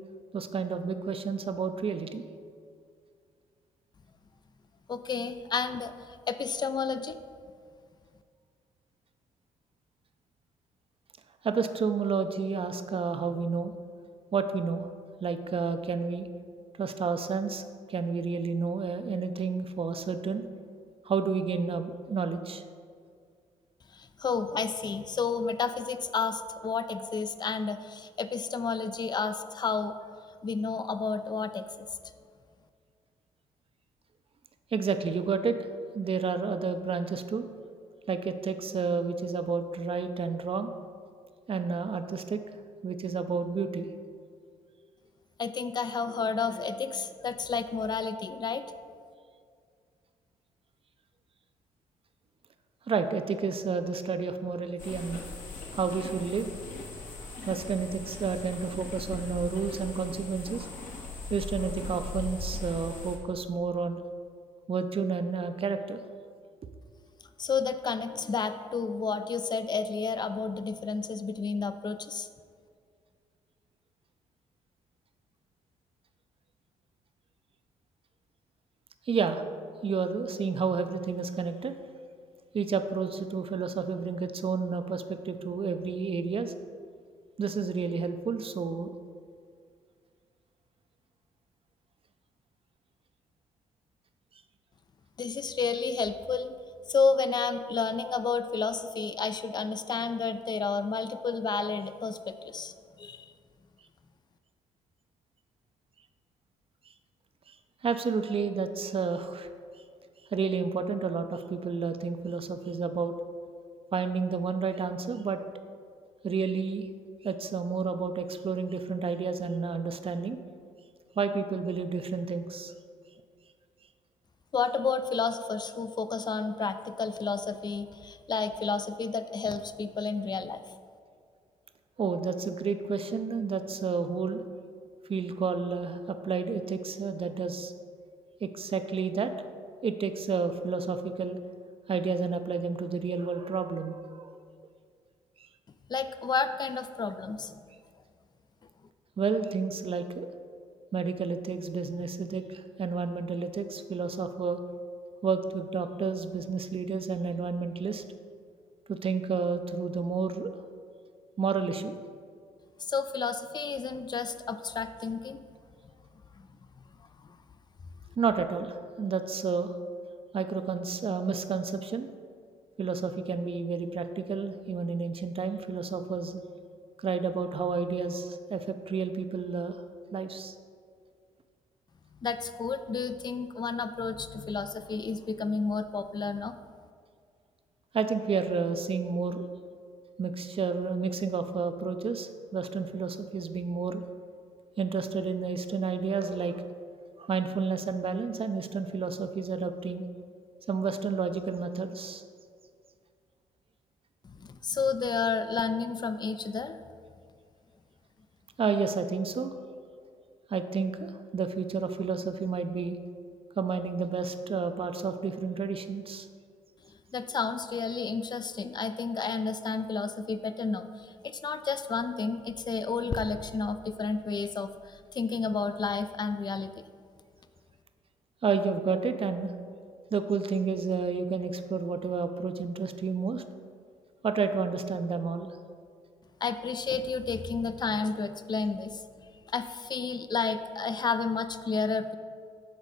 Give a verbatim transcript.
those kind of big questions about reality. Okay, and epistemology? Epistemology asks uh, how we know what we know. Like, uh, can we trust our sense? Can we really know uh, anything for certain? How do we gain uh, knowledge? Oh, I see. So metaphysics asks what exists, and epistemology asks how we know about what exists. Exactly, you got it. There are other branches too, like ethics, uh, which is about right and wrong, and uh, artistic, which is about beauty. I think I have heard of ethics. That's like morality, right? Right, ethic is uh, the study of morality and how we should live. Western ethics uh, tend to focus on uh, rules and consequences. Eastern ethic often uh, focus more on virtue and uh, character. So that connects back to what you said earlier about the differences between the approaches. Yeah, you are seeing how everything is connected. Each approach to philosophy brings its own uh, perspective to every areas. This is really helpful. So, This is really helpful. So, when I'm learning about philosophy, I should understand that there are multiple valid perspectives. absolutely, that's uh, really important. A lot of people uh, think philosophy is about finding the one right answer, but really, it's uh, more about exploring different ideas and uh, understanding why people believe different things. What about philosophers who focus on practical philosophy, like philosophy that helps people in real life? Oh, that's a great question. That's a whole field called uh, applied ethics uh, that does exactly that. It takes uh, philosophical ideas and apply them to the real world problem. Like, what kind of problems? Well, things like medical ethics, business ethics, environmental ethics, philosopher worked with doctors, business leaders, and environmentalists to think uh, through the more moral issue. So, philosophy isn't just abstract thinking. Not at all. That's a micro uh, misconception. Philosophy can be very practical. Even in ancient time, philosophers cried about how ideas affect real people uh, lives. That's good. Do you think one approach to philosophy is becoming more popular now? I think we are uh, seeing more mixture, mixing of uh, approaches. Western philosophy is being more interested in the Eastern ideas like mindfulness and balance, and Eastern philosophy is adopting some Western logical methods. So, they are learning from each other. Uh, yes, I think so. I think the future of philosophy might be combining the best uh, parts of different traditions. That sounds really interesting. I think I understand philosophy better now. It's not just one thing, it's a whole collection of different ways of thinking about life and reality. Uh, you've got it, and the cool thing is uh, you can explore whatever approach interests you most or try to understand them all. I appreciate you taking the time to explain this. I feel like I have a much clearer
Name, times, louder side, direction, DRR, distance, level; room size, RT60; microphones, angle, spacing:
voice 1, 0.3-2.2 11.4-13.7 14.3-14.9 15.2-16.3 16.8-17.6 17.9-20.4 21.0-22.6 34.7-35.6 35.9-37.4 38.1-40.7 41.5-42.4 42.8-43.9 52.9-55.2 55.7-56.5 57.5-60.7 61.3-64.0 64.7-66.0 79.1-79.4 79.8-81.7 82.5-86.5 87.4-88.9 107.8-109.5 110.3-113.2 113.9-115.4 116.2-116.9 117.2-120.4 121.2-122.7 132.0-134.4 135.1-137.7 138.4-139.3 139.8-141.4 141.9-144.3 149.2-150.3 150.9-154.6 155.2-158.0 158.9-160.5 161.4-161.9 168.2-169.7 170.3-172.1 172.8-176.4 177.0-179.8 180.1-180.5 187.9-189.5 190.2-194.0 194.8-196.6 197.2-200.1 200.7-202.2 208.6-209.5 210.5-213.0 213.6-216.3 228.4-229.5 230.1-233.4 234.2-235.5, right 5 dB, 40° right, 9 dB, 0.5 m, -30 dB
voice 2, 4.9-7.2 23.9-29.9 30.4-31.7 45.4-48.6 67.4-72.3 95.2-96.5 96.9-103.3 124.5-130.6 145.9-147.6 162.8-165.4 166.4-166.5 167.2-167.4 182.2-186.6 204.2-206.8 217.1-226.8 236.4-239.0 239.5-242.2, left 5 dB, 30° left, 11 dB, 0.4 m, -31 dB
sound 1, 54.8-63.2, left 3 dB, 60° left, 1.1 m, -39 dB
6.7 x 4.0 x 5.2 m, 2.2 s
hypercardioid pair, 45°, 15 cm